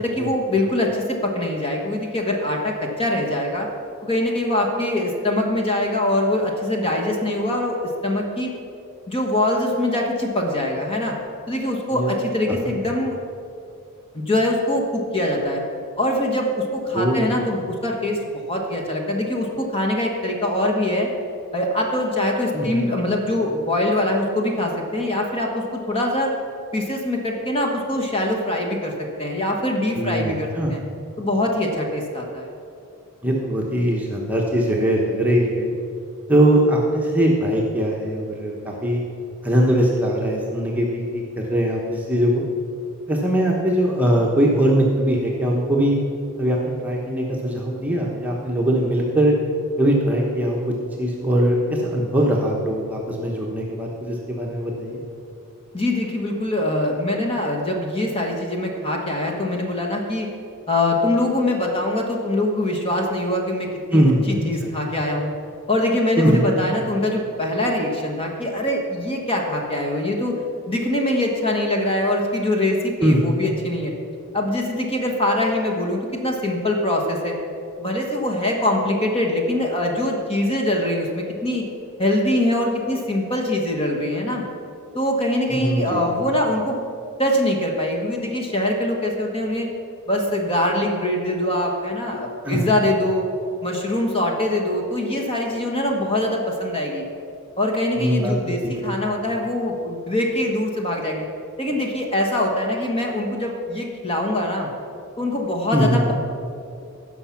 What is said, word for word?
है कि वो बिल्कुल अच्छे से पक नहीं जाए, क्योंकि देखिए अगर आटा कच्चा रह जाएगा, तो कहीं न कहीं वो आपके स्टमक में जाएगा और वो अच्छे से डाइजेस्ट नहीं हुआ और स्टमक की जो वॉल्स उसमें जाके चिपक जाएगा, है ना? तो देखिए उसको जी। अच्छी तरीके हाँ, से हाँ। एकदम जो है उसको कुक किया जाता है और फिर जब उसको खाते हैं ओह! ना तो उसका टेस्ट बहुत ही अच्छा लगता है। देखिए उसको खाने का एक तरीका और भी है। अ, आप तो चाहे तो हुँ, स्टीम्ड हुँ। मतलब जो बॉइल्ड वाला है उसको भी खा सकते हैं या फिर आप उसको थोड़ा-सा पीसेस में कट के ना आप उसको शैलो फ्राई भी कर सकते हैं या फिर डीप फ्राई भी ओह! कर सकते अच्छा। हैं। तो बहुत ही अच्छा टेस्ट आता है। ये तो बहुत ही शानदार सी जगह लग रही है। तो आपने जैसे ट्राई किया है और काफ़ी आनंद वैसे आ रहा है सुनने के भी कि कर रहे हैं आप इस चीज़ों को। ऐसे में आपके जो अ, कोई और मित्र भी है क्या उनको भी कभी आपने ट्राई करने का सुझाव दिया या आपने लोगों ने मिलकर कभी ट्राई किया हो कुछ चीज़ और कैसा अनुभव रहा आप लोगों का आपस में जुड़ने के बाद? कुछ इसके बारे में बताइए। जी देखिए, बिल्कुल अ, मैंने ना जब ये सारी चीज़ें मैं खा के आया तो मैंने बोला ना कि अ, तुम लोगों को मैं बताऊँगा तो तुम लोगों को विश्वास नहीं होगा कि मैं कितनी हुँ, हुँ। अच्छी चीज़ खा के आया हूँ। और देखिए मैंने उन्हें बताया ना तो उनका जो पहला रिएक्शन था कि अरे! ये क्या खा के आए हो? ये तो दिखने में ही अच्छा नहीं लग रहा है और इसकी जो रेसिपी हुँ, है वो हुँ। भी अच्छी नहीं है। अब जैसे देखिए अगर फारा ही मैं बोलूँ तो कितना सिंपल प्रोसेस है। भले से वो है कॉम्प्लिकेटेड लेकिन अ, जो चीज़ें डल रही हैं उसमें कितनी हेल्दी हैं और कितनी सिंपल चीज़ें डल रही हैं ना। तो कहीं न कहीं हुँ, अ, वो बिल्कुल। ना उनको टच नहीं कर पाएँगे क्योंकि देखिए शहर के लोग कैसे होते हैं उन्हें बस गार्लिक ब्रेड दे दो आप, है ना? पिज़्ज़ा दे दो, मशरूम सौटे दे दो, तो ये सारी चीज़ें उन्हें ना बहुत ज़्यादा पसंद आएगी। और कहीं न कहीं हुँ, ये जो बात तो देसी सही है। खाना होता है वो देख के ही दूर से भाग जाएँगे। लेकिन देखिए ऐसा होता है ना कि मैं उनको जब ये खिलाऊँगा ना, तो उनको बहुत हुँ, ज़्यादा हुँ।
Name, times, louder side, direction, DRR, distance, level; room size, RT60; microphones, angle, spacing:
voice 1, 0.0-3.7 4.0-7.8 8.0-8.5 9.1-11.2 11.5-13.2 14.1-15.6 16.0-18.2 18.5-21.1 21.5-26.3 26.7-28.9 29.2-30.8 31.2-32.5 55.7-60.3 60.7-64.0 64.3-65.3 65.7-70.3 70.7-73.9 74.3-77.4 77.8-81.6 82.0-84.4 84.9-86.8 87.2-89.7 90.1-93.3 93.6-97.0 97.6-101.2 101.6-104.7 105.2-106.1, left 1 dB, 25° left, 1 dB, 1.2 m, -23 dB
voice 2, 16.9-17.3 22.5-22.9 30.0-30.7 33.2-35.7 36.3-39.0 39.4-41.2 41.5-42.4 43.1-46.0 46.4-49.3 49.8-55.0 63.9-64.4 66.2-66.4 73.0-73.3 85.5-86.1 92.4-92.7 98.0-98.3 98.6-98.9 105.7-106.1, right 1 dB, 5° right, -3 dB, 1.0 m, -21 dB
16.0 x 6.2 x 5.8 m, 2.5 s
head